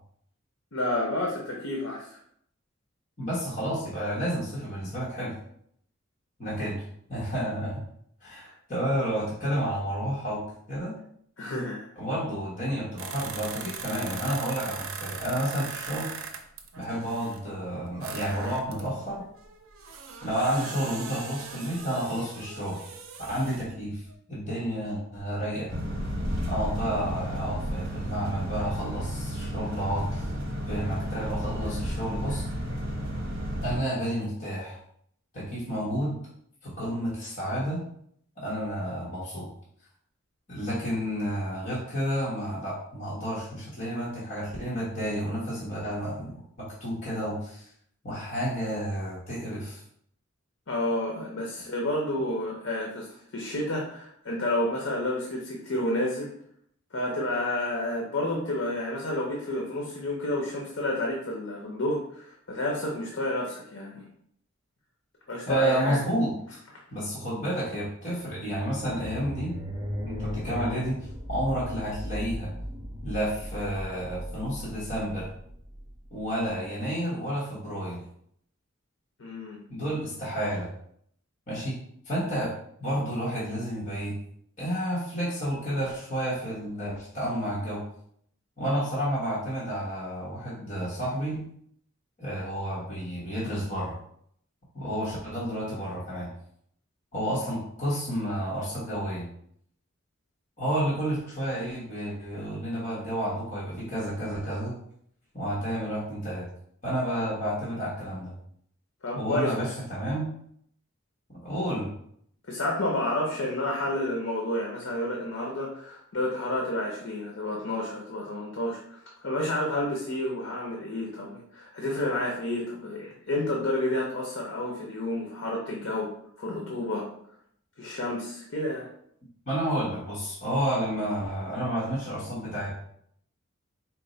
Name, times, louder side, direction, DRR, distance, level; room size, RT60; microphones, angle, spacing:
voice 1, 0.7-2.2 8.4-8.5 11.4-11.9 50.7-56.3 56.9-64.0 65.3-66.0 79.2-79.6 109.0-109.8 112.5-126.1 126.4-127.1 127.8-128.9, left 1 dB, 65° left, -1 dB, 0.7 m, -30 dB
voice 2, 3.2-5.3 6.4-6.8 7.1-7.8 8.2-10.4 10.7-10.9 12.0-16.1 16.8-19.2 20.2-22.8 23.3-24.0 24.3-25.7 26.5-30.3 30.7-32.5 33.6-34.8 35.3-36.1 36.6-37.8 38.4-39.5 40.5-47.7 48.0-49.8 65.5-66.6 66.9-69.5 70.0-72.5 73.0-75.3 76.1-78.0 79.7-80.7 81.5-81.8 82.0-82.5 82.8-84.1 84.6-87.8 88.6-91.4 92.2-94.0 94.7-96.3 97.1-99.3 100.6-104.7 105.3-106.5 106.8-108.3 109.1-110.3 111.4-111.9 129.5-132.7, equal, 35° left, -8 dB, 1.2 m, -30 dB
sound 1, 13.0-17.4 18.0-23.7 24.1-24.2, right 6 dB, 85° right, 0.5 m, -40 dB
sound 2, 25.7-33.8, equal, 55° right, 1.0 m, -32 dB
sound 3, 68.7-76.5, equal, 25° right, 0.7 m, -37 dB
4.4 x 2.1 x 3.9 m, 0.67 s
head